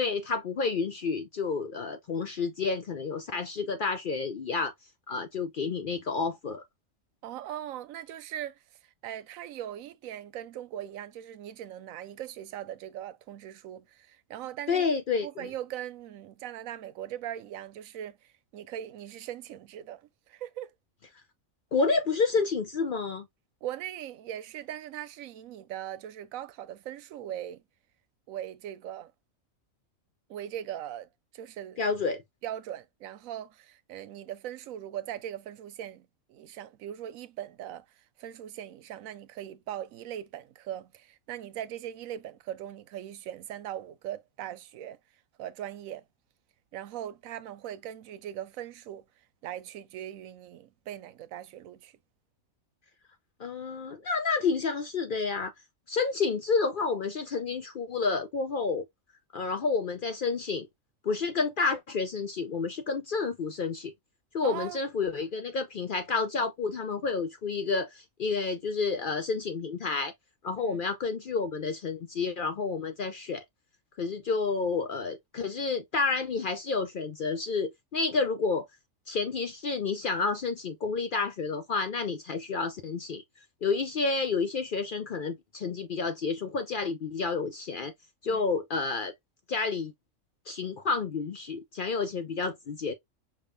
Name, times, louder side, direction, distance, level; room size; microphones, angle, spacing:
voice 1, 0.0-4.7 5.1-6.6 14.7-15.5 21.7-23.3 31.8-32.2 53.4-55.5 55.9-58.8 59.3-60.7 61.0-63.9 64.3-70.1 70.4-73.4 74.0-78.7 79.1-83.2 83.6-87.9 88.2-89.1 89.5-89.9 90.5-92.9, left 4 dB, 55° left, 0.6 m, -30 dB
voice 2, 7.2-14.9 15.2-20.7 23.6-27.6 28.3-29.1 30.3-31.9 32.4-45.0 45.4-46.0 46.7-49.0 49.4-52.0 64.4-64.8 70.6-70.8 88.2-88.4, right 11 dB, 85° right, 1.0 m, -40 dB
5.1 x 3.5 x 2.5 m
omnidirectional pair, 1.4 m